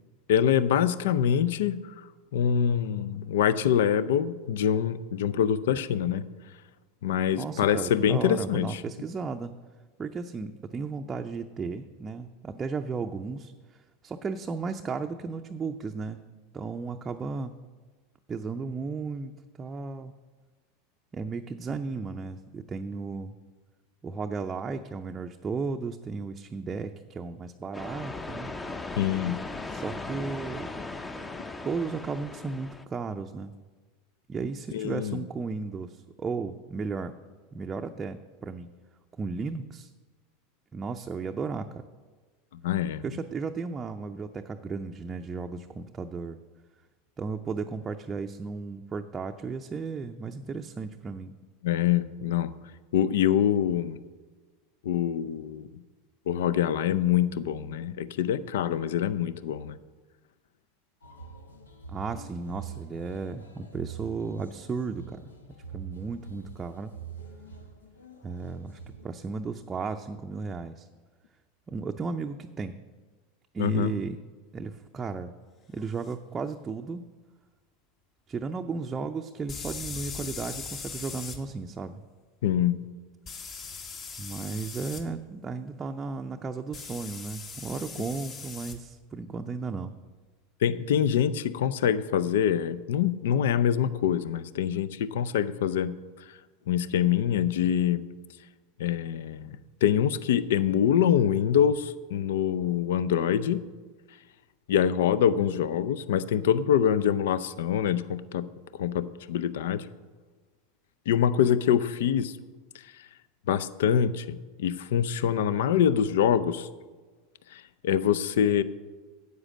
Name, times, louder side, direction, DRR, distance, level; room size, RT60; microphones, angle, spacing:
voice 1, 0.3-1.8 2.3-6.2 7.0-8.8 29.0-29.4 34.7-35.2 42.6-43.0 51.6-52.5 52.9-54.0 54.8-55.7 56.3-59.8 73.6-73.9 82.4-82.8 90.6-95.9 96.7-98.0 98.8-103.6 104.7-108.5 108.7-109.8 111.1-112.3 113.5-116.7 117.5-118.6, left 9 dB, 70° left, 16 dB, 0.4 m, -25 dB
voice 2, 7.3-9.5 10.0-16.2 16.5-17.5 18.3-20.1 21.1-23.4 24.0-28.5 29.6-30.7 31.6-33.5 34.3-37.1 37.5-38.7 39.2-39.9 40.7-41.7 43.0-46.4 47.2-51.3 61.9-65.3 65.7-66.9 68.2-70.9 71.7-72.8 73.5-74.2 74.5-75.3 75.7-77.0 78.3-82.0 84.2-89.9, right 4 dB, 25° right, 4 dB, 0.5 m, -34 dB
Rompeolas en Baiona, 27.7-32.8, left 3 dB, 15° left, 0.7 m, -38 dB
sound 1, 61.0-69.1, right 6 dB, 90° left, 1.0 m, -44 dB
sound 2, 76.0-76.1 79.5-81.4 83.3-85.0 86.7-88.8, left 5 dB, 35° left, 1.4 m, -40 dB
9.8 x 8.1 x 6.4 m, 1.3 s
hypercardioid pair, 85°, 0 cm